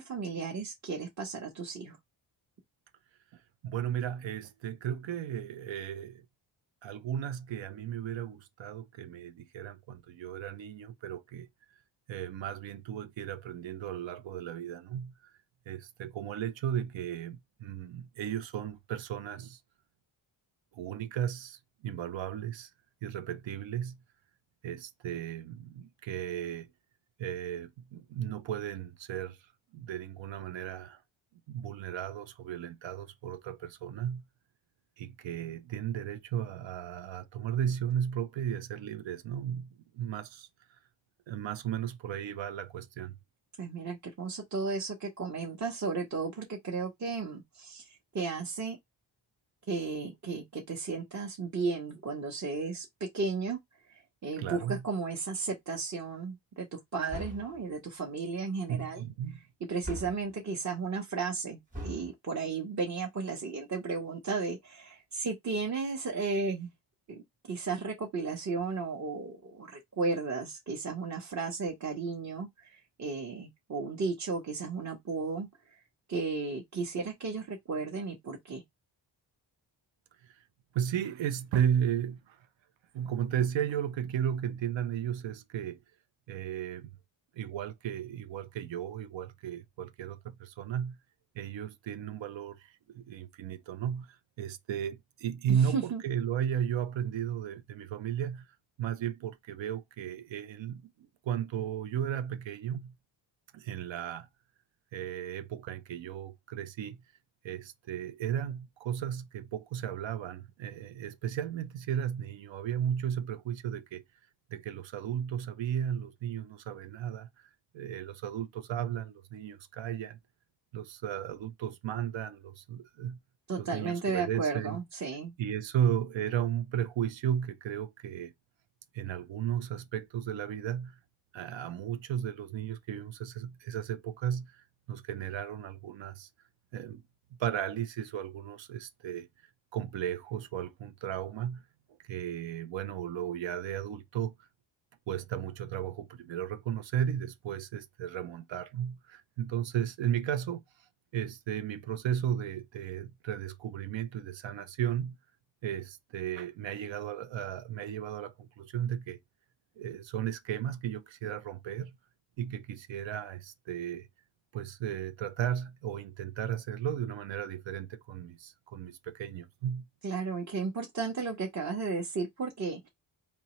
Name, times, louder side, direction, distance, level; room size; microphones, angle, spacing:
voice 1, 0.0-2.0 43.6-48.8 49.7-52.9 53.1-53.6 53.9-59.1 59.7-66.7 67.1-75.5 76.1-78.6 95.5-96.0 123.5-125.3 170.0-172.9, right 4 dB, 35° right, 1.0 m, -34 dB
voice 2, 3.6-6.3 6.8-11.5 12.1-15.2 15.7-19.6 20.7-22.7 23.0-24.0 24.6-26.7 27.2-29.4 29.7-31.0 31.5-34.3 35.0-40.5 41.3-43.2 54.4-54.9 58.7-59.4 80.7-82.4 82.9-85.8 86.3-86.9 87.4-91.0 91.3-98.5 98.8-100.9 101.2-103.0 103.5-104.3 104.9-107.0 107.4-114.0 114.5-117.3 117.7-120.2 120.7-123.2 123.6-124.8 125.4-128.3 128.9-131.0 131.3-136.3 136.7-137.0 137.3-139.3 139.7-141.6 142.1-144.3 145.1-150.6 151.1-155.2 155.6-159.2 159.8-162.0 162.4-164.1 164.5-169.9, right 9 dB, 75° right, 0.7 m, -35 dB
sound 1, 57.1-57.6 59.8-60.3 61.7-62.1, equal, 15° right, 1.3 m, -40 dB
4.4 x 3.0 x 3.0 m
wide cardioid pair, 145°, 46 cm